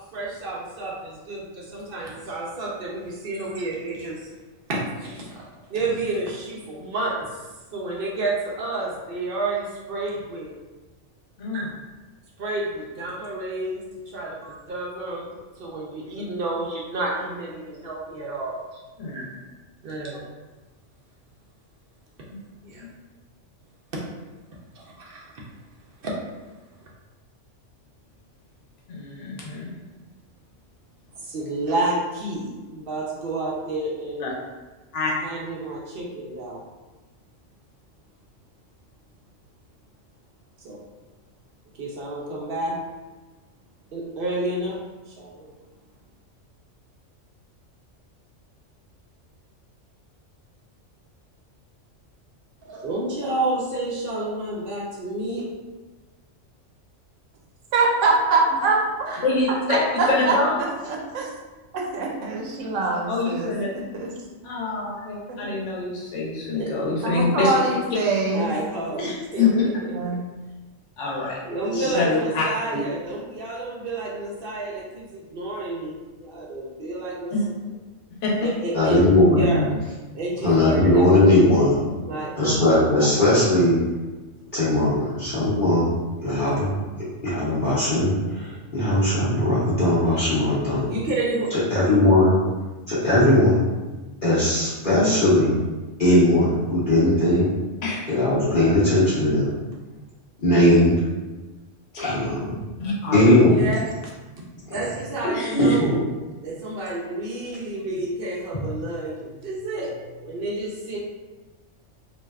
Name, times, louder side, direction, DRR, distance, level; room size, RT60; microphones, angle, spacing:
voice 1, 0.1-4.3 4.7-5.4 5.7-7.5 7.7-10.5 11.5-11.8 12.4-13.8 14.1-15.3 15.6-18.8 19.1-19.4 19.8-20.3 22.6-22.9 24.7-25.3 26.0-26.1 31.2-34.3 35.2-36.6 40.6-40.8 41.8-42.8 43.9-44.8 45.1-45.5 52.6-55.5 66.6-66.7 68.3-69.9 71.5-77.4 78.4-79.0 79.4-79.7 80.1-81.0 82.0-82.6 83.0-83.1 90.9-91.5 103.5-104.1 104.7-106.0 106.4-109.9 110.2-111.0, right 2 dB, 60° right, -3 dB, 0.7 m, -30 dB
voice 2, 11.4-11.7 19.0-19.3 22.3-22.4 22.8-22.9 28.9-29.7 34.2-34.3 34.9-35.1 59.2-59.8 60.1-60.6 63.1-63.7 64.4-67.5 69.0-69.7 71.0-71.4 71.7-72.4 72.7-72.8 77.3-77.4 78.2-78.5 97.8-98.0 101.9-102.1 102.8-103.3 105.2-105.7, left 3 dB, 80° left, -4 dB, 1.1 m, -25 dB
voice 3, 57.7-59.2 59.7-60.3 60.9-61.3 61.7-64.1 65.3-65.5 67.0-68.5 69.9-70.2, right 3 dB, 85° right, -1 dB, 0.9 m, -24 dB
voice 4, 78.7-79.7 80.4-81.9 82.4-83.8 84.5-85.9 86.2-86.7 87.0-90.9 91.5-92.4 92.9-93.6 94.2-95.6 96.0-97.5 98.1-99.5 100.4-101.0 102.0-102.6 103.1-103.7 105.6-106.0, left 1 dB, 50° left, -12 dB, 0.9 m, -19 dB
3.2 x 2.6 x 2.3 m, 1.2 s
omnidirectional pair, 1.2 m